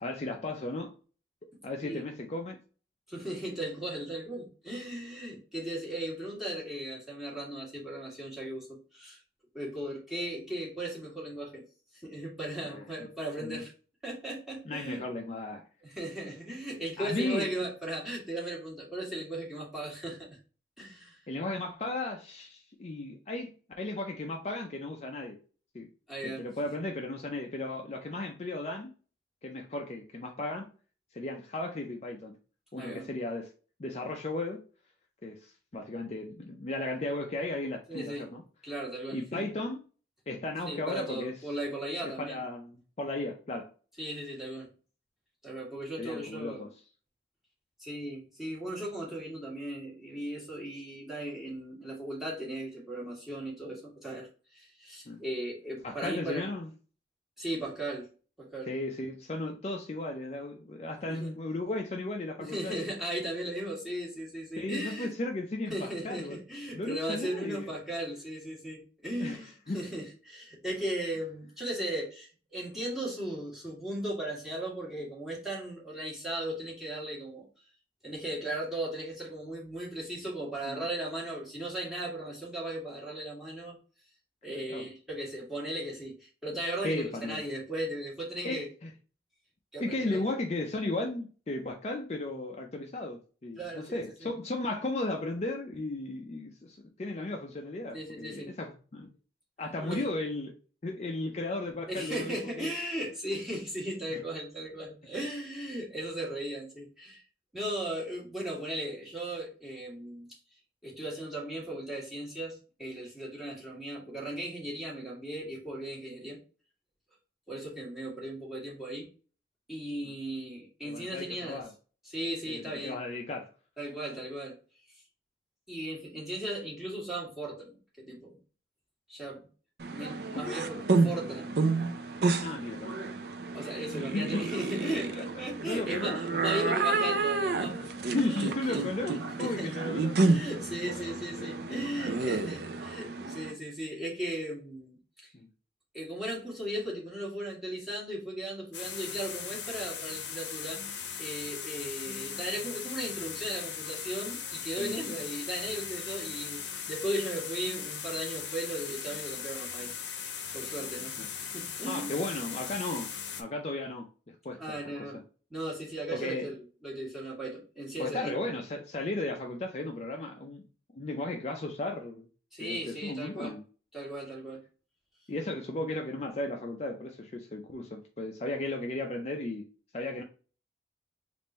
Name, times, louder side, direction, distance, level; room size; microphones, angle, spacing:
voice 1, 0.0-0.9 1.6-2.6 12.6-12.9 13.4-13.6 14.6-15.6 17.0-17.5 21.3-25.4 25.7-25.9 26.2-28.9 29.4-30.7 31.1-32.4 32.7-33.5 33.8-34.6 35.2-38.4 39.1-39.8 40.3-41.5 42.0-43.7 46.0-46.7 55.1-55.2 55.8-56.7 58.7-62.9 64.6-66.4 66.7-67.7 69.2-69.8 80.6-80.9 84.5-84.9 86.8-87.4 88.4-88.9 89.8-99.1 99.6-100.5 100.8-102.7 104.1-104.2 120.0-120.1 120.8-121.7 122.5-123.5 130.3-130.6 132.4-133.1 133.9-134.4 135.1-135.2 135.6-136.4 138.1-140.4 140.9-141.1 141.4-141.8 145.3-145.5 154.8-155.2 161.2-161.3 161.9-163.1 163.4-165.1 166.1-166.5 168.0-170.7 170.9-172.2 172.6-173.6 175.3-179.6 179.9-180.2, left 2 dB, 35° left, 0.4 m, -35 dB
voice 2, 3.1-9.2 9.5-11.6 12.0-13.7 14.0-15.0 15.8-20.4 20.8-21.2 26.1-26.5 32.8-33.0 37.9-38.2 38.6-39.5 40.6-42.4 44.0-44.7 45.4-46.7 47.8-56.5 57.4-58.1 58.4-58.7 61.1-61.3 62.4-65.1 65.7-77.5 78.0-83.8 84.4-88.7 89.7-90.2 93.6-94.3 97.9-98.5 99.8-100.0 101.9-107.2 107.5-110.3 110.8-116.4 117.5-119.1 119.7-121.6 122.0-123.0 123.8-124.5 125.7-128.4 129.1-129.5 129.9-131.6 133.5-137.9 138.1-139.7 140.2-145.3 145.9-159.9 160.5-162.2 164.6-165.2 165.5-168.4 172.5-173.5 173.9-174.6, right 1 dB, ahead, 1.4 m, -37 dB
sound 1, 129.8-143.5, right 3 dB, 60° right, 0.4 m, -30 dB
sound 2, 148.7-163.4, left 7 dB, 75° left, 0.7 m, -38 dB
3.5 x 2.5 x 4.1 m
head